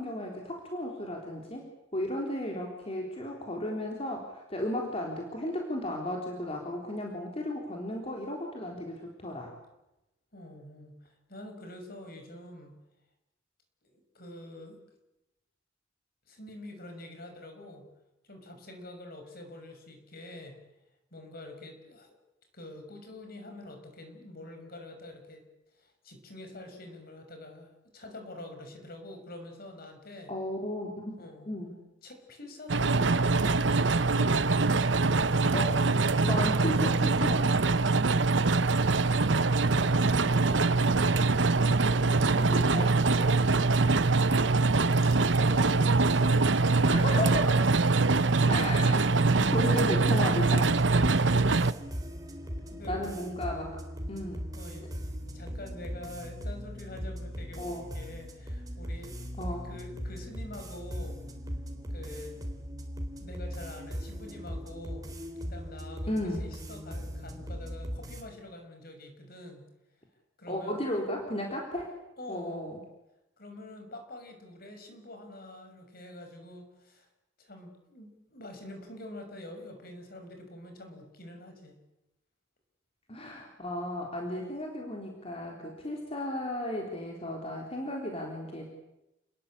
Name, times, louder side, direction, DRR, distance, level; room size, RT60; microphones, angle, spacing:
voice 1, 0.0-9.5 30.3-31.8 35.5-35.7 36.2-37.6 42.3-42.9 46.9-47.5 48.5-50.7 52.9-53.8 54.1-54.5 57.6-57.9 59.4-59.7 66.1-66.4 70.5-71.9 72.3-72.8 83.1-88.7, left 1 dB, 30° left, 0 dB, 3.8 m, -35 dB
voice 2, 10.3-12.8 13.8-14.8 16.3-17.9 18.2-20.6 21.1-22.1 22.5-25.4 25.8-30.3 31.2-31.5 32.0-34.5 38.3-41.4 41.7-48.6 50.9-51.7 52.7-53.1 54.5-55.0 55.3-59.2 59.6-61.2 61.9-62.6 63.2-65.1 65.4-69.7 70.4-70.8 72.2-72.6 73.4-77.1 77.4-81.7, left 1 dB, 50° left, 5 dB, 6.0 m, -46 dB
sound 1, 32.7-51.7, right 3 dB, 65° right, 0.9 m, -24 dB
sound 2, 50.7-68.2, equal, 20° right, 3.7 m, -39 dB
29.5 x 21.0 x 8.5 m, 0.94 s
head